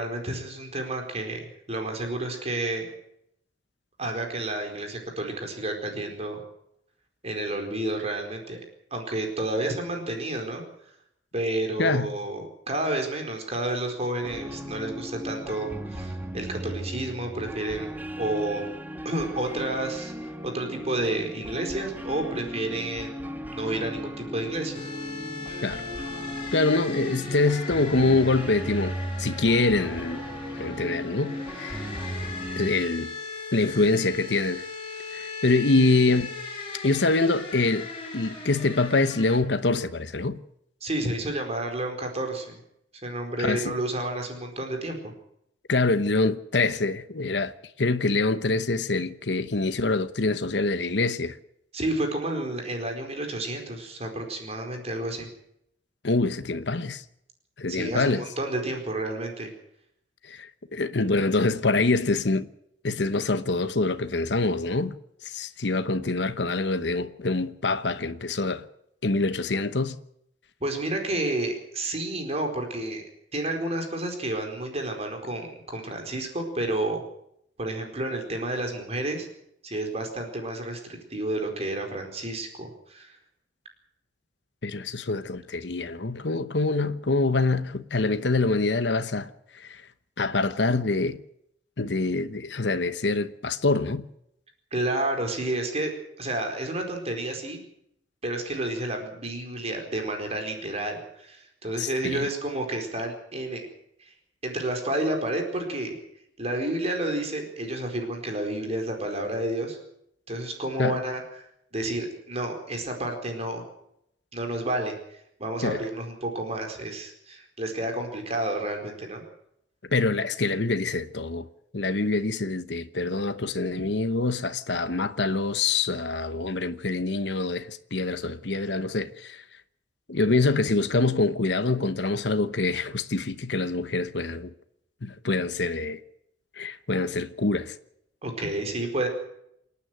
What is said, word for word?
Realmente ese es un tema que lo más seguro es que haga que la Iglesia Católica siga cayendo en el olvido realmente, aunque todavía se han mantenido, ¿no? Ya, Pero cada vez menos, cada vez los jóvenes no les gusta tanto el catolicismo, prefieren o otras, otro tipo de iglesias o prefieren no ir a ningún tipo de iglesia. claro. Claro, no, eh, se necesita un- como un golpe de timón, si quieren mantener, ¿no? El- la influencia que tienen. Pero, y yo estaba viendo el, y que este papa es León catorce, parece, ¿no? Sí, se hizo llamar León catorce. Ese Ahora nombre no lo sí, usaban hace un montón de tiempo. claro, el León trece era, creo que León trece es el que inició la doctrina social de la iglesia. Sí, fue como en el año mil ochocientos aproximadamente, algo así. Uy, ese tiempales, ese Sí, hace un tiempales. montón de tiempo realmente. Eh, Bueno, entonces por ahí este es, este es más ortodoxo de lo que pensamos, ¿no? Si va a continuar con algo de un, de un papa que empezó en mil ochocientos. Pues mira que sí, y no, porque tiene algunas cosas que van muy de la mano con, con Francisco, pero por ejemplo en el tema de las mujeres, sí es bastante más restrictivo de lo que era Francisco. Pero eso es una tontería, ¿no? ¿Cómo, cómo, una- cómo van a, a la mitad de la humanidad la vas a apartar de, de, de, o sea, de ser pastor, ¿no? Claro, sí, es que, o sea, es una tontería, sí, pero es que lo dice la Biblia de manera literal. Entonces ellos es Sí, como que están en, entre la espada y la pared porque la Biblia lo dice, ellos afirman que la Biblia es la palabra de Dios. Entonces, ¿cómo van claro. a decir, no, esta parte no, no nos vale, vamos a abrirnos un poco más? Es, les queda complicado realmente, ¿no? Pero la- es que la Biblia dice de todo. La Biblia dice desde perdona a tus enemigos hasta mátalos, a hombre, mujer y niño, no dejes piedra sobre piedra, no sé. Yo pienso que si buscamos con cuidado encontramos algo que justifique que las mujeres puedan, puedan ser, eh, puedan ser curas. Ok, sí, pues.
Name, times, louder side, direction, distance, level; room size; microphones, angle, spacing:
voice 1, 0.0-2.9 4.0-6.4 7.2-8.6 8.9-10.6 11.3-17.9 18.2-18.7 19.0-20.1 20.4-23.2 23.5-24.9 40.8-42.6 43.0-45.0 51.7-55.3 57.7-59.5 70.6-73.0 73.3-77.0 77.6-79.3 79.6-80.8 81.1-83.2 94.7-95.9 96.2-97.6 98.2-103.7 104.0-104.1 104.4-106.0 106.4-109.8 110.3-113.6 114.3-119.2 138.2-139.1, right 1 dB, 35° right, 4.5 m, -30 dB
sound 1, 14.2-32.7, equal, 10° right, 1.4 m, -37 dB
sound 2, 24.7-39.4, left 4 dB, 30° left, 6.8 m, -38 dB
voice 2, 26.5-30.2 30.6-31.8 32.6-33.1 33.5-34.6 35.1-36.3 36.8-37.9 38.1-40.4 43.4-43.7 45.7-47.5 47.8-51.4 56.0-57.0 57.6-58.2 60.2-62.5 62.8-64.9 65.2-68.6 69.0-70.0 84.6-89.8 90.2-91.2 91.8-94.1 101.8-102.3 110.8-111.0 115.6-115.8 119.9-121.5 121.7-129.4 130.1-134.5 135.0-136.0 136.6-137.8, left 3 dB, 70° left, 1.0 m, -25 dB
28.0 x 9.8 x 9.4 m
head